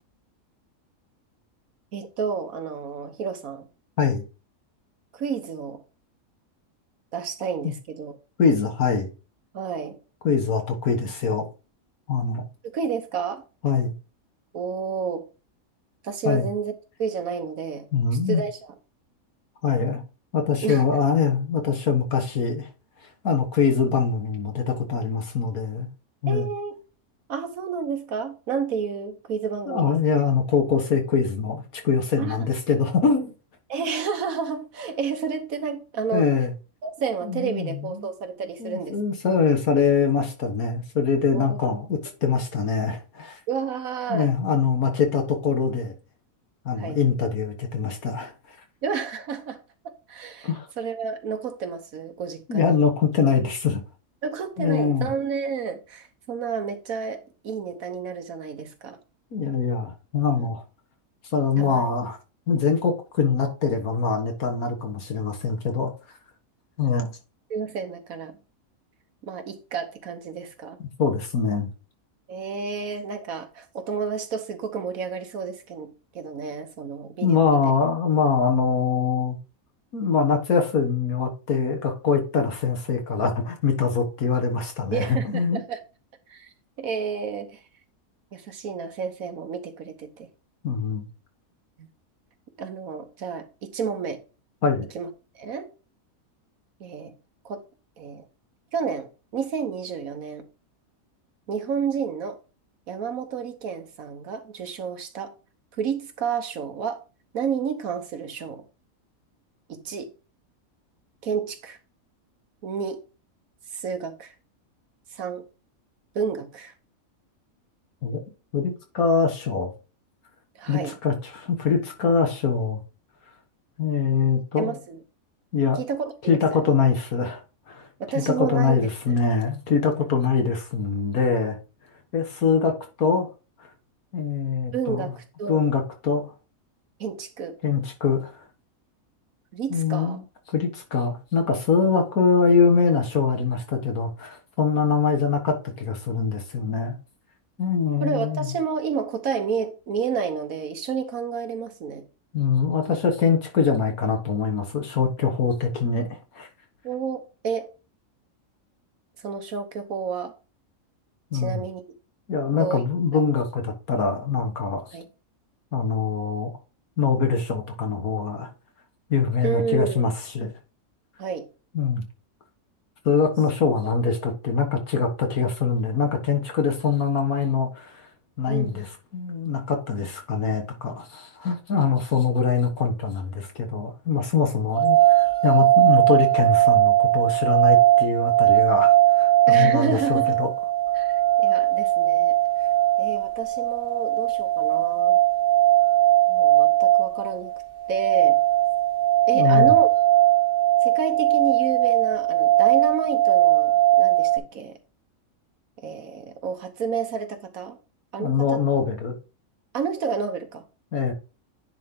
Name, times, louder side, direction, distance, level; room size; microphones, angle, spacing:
voice 1, 1.9-3.7 5.1-5.8 7.1-8.2 9.5-10.0 12.6-13.4 14.5-15.3 16.0-16.7 17.0-17.9 18.3-18.7 20.6-20.8 26.3-26.8 27.3-29.9 32.2-32.4 33.7-36.3 36.8-39.0 41.3-41.6 43.5-44.3 46.8-47.0 48.8-49.6 49.8-50.5 50.8-52.8 54.2-59.0 60.4-60.5 61.6-61.9 67.5-68.4 69.2-70.8 72.3-77.7 84.9-85.8 86.3-86.5 86.8-87.6 88.3-90.3 91.8-91.9 92.6-94.2 94.9-95.1 95.3-95.7 96.8-97.1 97.4-97.6 98.0-98.2 98.7-100.5 101.5-102.4 102.9-105.3 105.8-107.0 107.3-108.6 109.7-110.1 111.2-111.8 112.6-113.0 113.7-114.3 115.1-115.4 116.1-116.7 120.6-121.0 124.6-125.0 125.8-126.7 128.0-129.2 134.7-135.6 137.0-137.6 139.5-140.2 148.0-152.1 156.8-157.7 159.2-160.3 161.3-161.8 162.5-162.8 163.1-163.2 164.9-165.1 169.4-170.1 171.2-171.5 178.5-178.9 189.5-190.4 191.0-192.4 193.0-195.2 196.3-197.5 197.9-198.4 199.3-199.9 200.8-204.8 205.8-207.8 208.1-208.6 209.7-210.6, right 6 dB, 75° right, 1.5 m, -30 dB
voice 2, 8.4-9.1 10.2-11.5 12.1-12.4 13.6-13.9 16.3-16.5 17.9-18.4 19.6-20.0 20.3-22.7 23.2-25.9 26.2-26.5 29.7-33.3 36.1-36.5 37.2-38.1 38.6-43.4 44.1-45.9 46.7-48.3 50.4-50.7 52.5-53.8 54.6-55.1 59.3-60.6 61.3-62.2 62.5-65.9 66.8-67.1 71.0-71.7 77.2-79.4 79.9-85.6 90.6-91.1 94.6-94.9 118.0-118.2 118.5-119.7 120.7-122.8 123.8-124.8 125.5-125.8 126.3-127.4 127.7-127.9 128.2-131.6 132.1-133.3 134.1-135.1 135.5-136.3 137.6-138.3 139.7-140.2 140.5-147.0 147.6-148.5 152.3-156.5 161.3-161.6 162.3-164.9 165.7-166.5 167.0-168.5 169.1-170.5 171.7-172.0 173.1-178.0 178.4-178.9 179.1-190.5 199.3-199.7 208.2-209.1 210.9-211.1, left 5 dB, 80° left, 1.9 m, -23 dB
sound 1, 184.7-204.4, right 15 dB, 40° right, 1.4 m, -19 dB
10.0 x 4.2 x 3.7 m
omnidirectional pair, 1.5 m